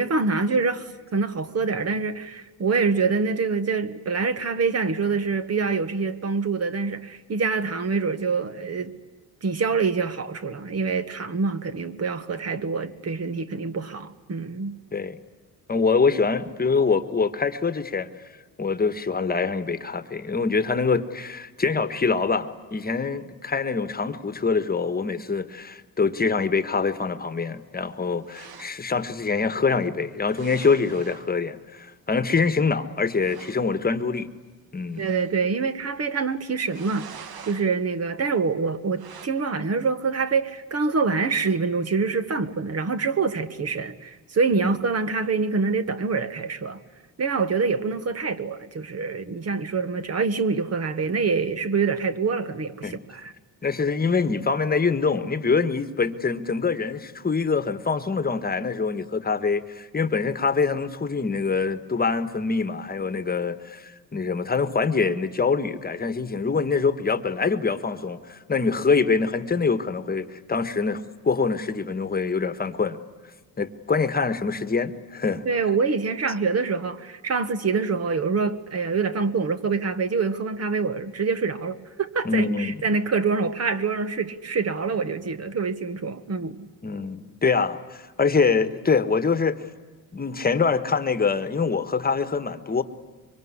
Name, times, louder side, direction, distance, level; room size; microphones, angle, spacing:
voice 1, 0.0-8.9 9.4-14.8 35.0-37.1 37.5-46.8 47.2-53.3 75.5-86.7, right 4 dB, 45° right, 1.7 m, -25 dB
voice 2, 15.7-18.1 18.6-34.3 34.7-35.0 44.5-44.8 52.8-53.0 53.6-73.0 73.6-75.4 82.2-82.8 86.8-89.5 90.1-92.8, left 4 dB, 25° left, 1.4 m, -24 dB
Cloth Rubbing, 28.3-28.8 30.3-31.4 32.6-32.7 32.9-33.0 33.2-33.7 34.9-35.4 36.6-37.7 38.9-39.3, right 7 dB, 90° right, 1.8 m, -45 dB
25.5 x 24.0 x 9.8 m
wide cardioid pair, 145°, 36 cm